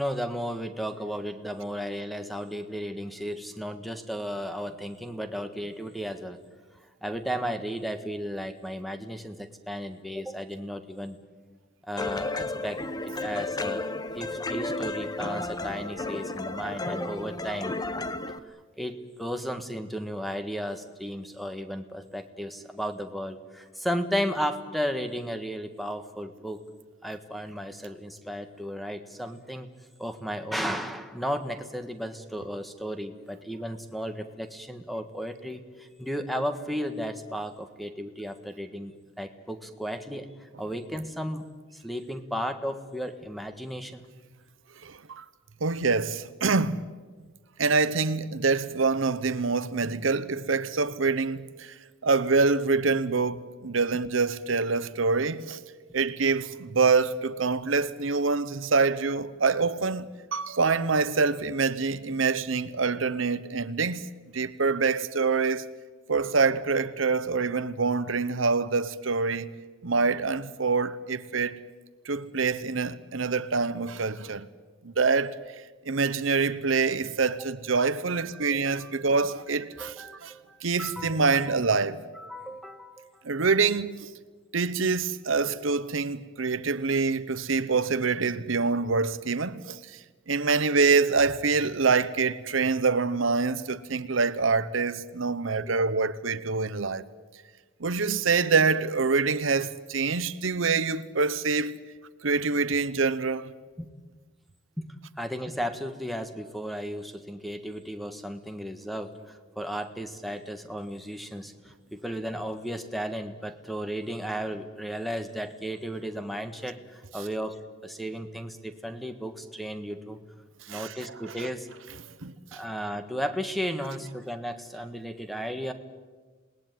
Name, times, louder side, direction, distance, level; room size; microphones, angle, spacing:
voice 1, 0.0-6.4 7.0-11.2 11.9-13.9 14.1-17.7 18.4-26.6 27.0-29.7 30.0-41.5 41.7-44.1 77.4-77.5 78.2-78.9 79.7-81.6 82.2-83.2 95.8-95.9 103.8-103.9 104.8-104.9 105.2-120.2 120.7-121.7 122.5-125.7, equal, ahead, 1.5 m, -34 dB
sound 1, 12.0-18.4, left 2 dB, 20° left, 0.9 m, -33 dB
voice 2, 44.8-45.2 45.6-46.9 47.6-51.8 52.0-55.6 55.9-64.1 64.3-65.7 66.1-69.5 69.8-71.6 72.0-74.5 74.8-75.4 75.9-79.9 80.2-80.3 80.6-82.0 83.2-84.1 84.5-90.0 90.3-97.0 97.8-101.9 102.2-103.5 120.7-121.1 121.4-121.5 122.2-122.6, right 4 dB, 75° right, 0.9 m, -26 dB
27.5 x 19.5 x 9.3 m
head